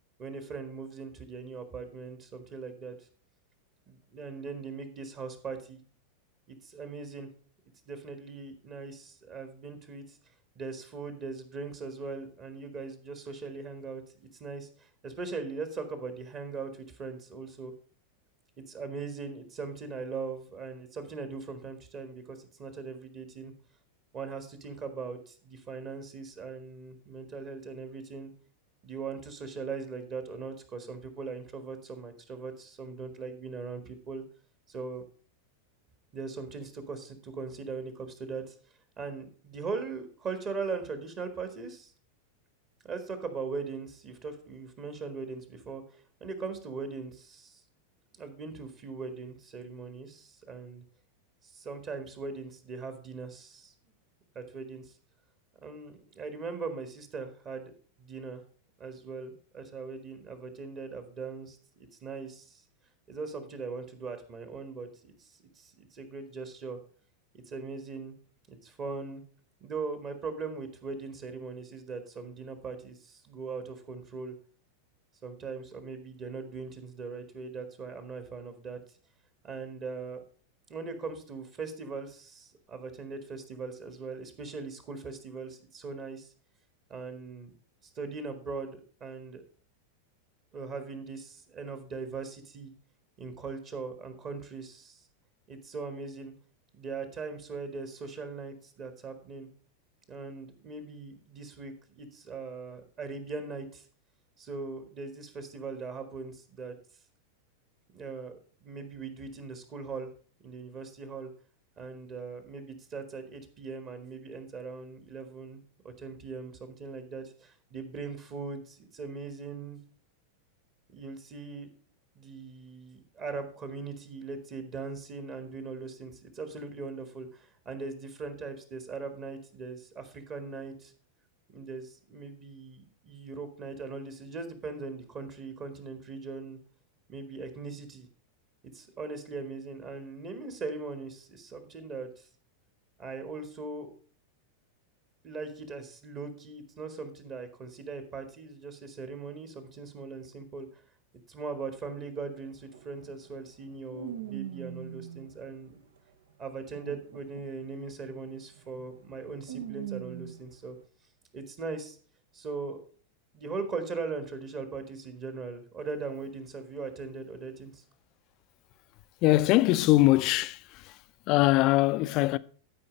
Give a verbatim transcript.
when a friend moves into their new apartment, something like that, and then they make this house party. It's amazing. It's definitely nice. I've been to it. There's food, there's drinks as well, and you guys just socially hang out. It's nice. Especially, let's talk about the hangout with friends also. It's amazing. It's something I love, and it's something I do from time to time because it's not an everyday thing. One has to think about the finances and mental health and everything. Do you want to socialize like that or not? Because some people are introverts, some are extroverts, some don't like being around people. So there's some things to, cons- to consider when it comes to that. And the whole cultural and traditional parties, let's talk about weddings. You've talked, you've mentioned weddings before. When it comes to weddings, I've been to a few wedding ceremonies, and sometimes weddings they have dinners at weddings. Um, I remember my sister had dinner as well at her wedding. I've attended, I've danced. It's nice. It's not something I want to do at my own, but it's it's it's a great gesture. It's amazing. It's fun. Though my problem with wedding ceremonies is that some dinner parties go out of control sometimes, or maybe they're not doing things the right way. That's why I'm not a fan of that. And uh, when it comes to festivals, I've attended festivals as well, especially school festivals. It's so nice. And studying abroad and uh, having this enough diversity in culture and countries, it's so amazing. There are times where there's social nights that's happening, and maybe this week it's uh, Arabian night. So there's this festival that happens that uh, maybe we do it in the school hall, in the university hall, and uh, maybe it starts at eight p m and maybe ends around eleven or ten p m, something like that. They bring food, it's amazing. You'll see the Arab community, let's say, dancing and doing all those things. It's absolutely wonderful. And there's different types. There's Arab night, there's African night, there's maybe Europe night and all this. It just depends on the country, continent, region, maybe ethnicity. It's honestly amazing. And naming ceremonies is something that I also like it as low key. It's not something that I consider a party. It's just a ceremony, something small and simple. It's more about family gatherings with friends as well, seeing your baby and all those things. And I've attended wedding naming ceremonies for my own siblings and all those things. So it's nice. So the whole cultural and traditional parties in general, other than weddings, have you attended other things? Yeah, thank you so much. Uh, if I can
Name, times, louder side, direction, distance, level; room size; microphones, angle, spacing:
voice 1, 0.2-3.0 3.9-5.8 6.5-7.3 7.9-10.2 10.6-14.0 14.4-17.7 18.6-23.5 24.1-28.3 28.8-34.2 34.7-35.1 36.1-38.6 39.0-41.9 42.8-47.6 48.1-50.8 51.4-53.7 54.4-54.9 55.6-57.7 58.0-58.4 58.8-62.6 63.1-66.8 67.5-68.1 68.5-69.2 69.6-74.4 75.2-78.8 79.4-80.2 80.7-86.3 86.9-87.5 88.0-89.4 90.5-92.7 93.2-95.0 95.5-96.3 96.7-99.5 100.1-103.8 104.4-106.8 107.9-110.1 110.4-111.3 111.8-119.8 120.9-121.7 122.2-130.9 131.5-136.6 137.1-138.1 138.6-142.3 143.0-143.9 145.2-150.8 151.1-155.8 156.4-160.8 161.3-162.0 162.3-162.8 163.3-167.8, right 4 dB, 30° right, 1.7 m, -40 dB
sound 1, 152.4-152.5 152.7-156.0 156.5-160.6, right 10 dB, 65° right, 0.8 m, -42 dB
voice 2, 169.2-171.0 171.3-172.4, left 17 dB, 40° left, 0.5 m, -22 dB
12.0 x 5.1 x 5.1 m
figure-of-eight pair, 90°, 0 cm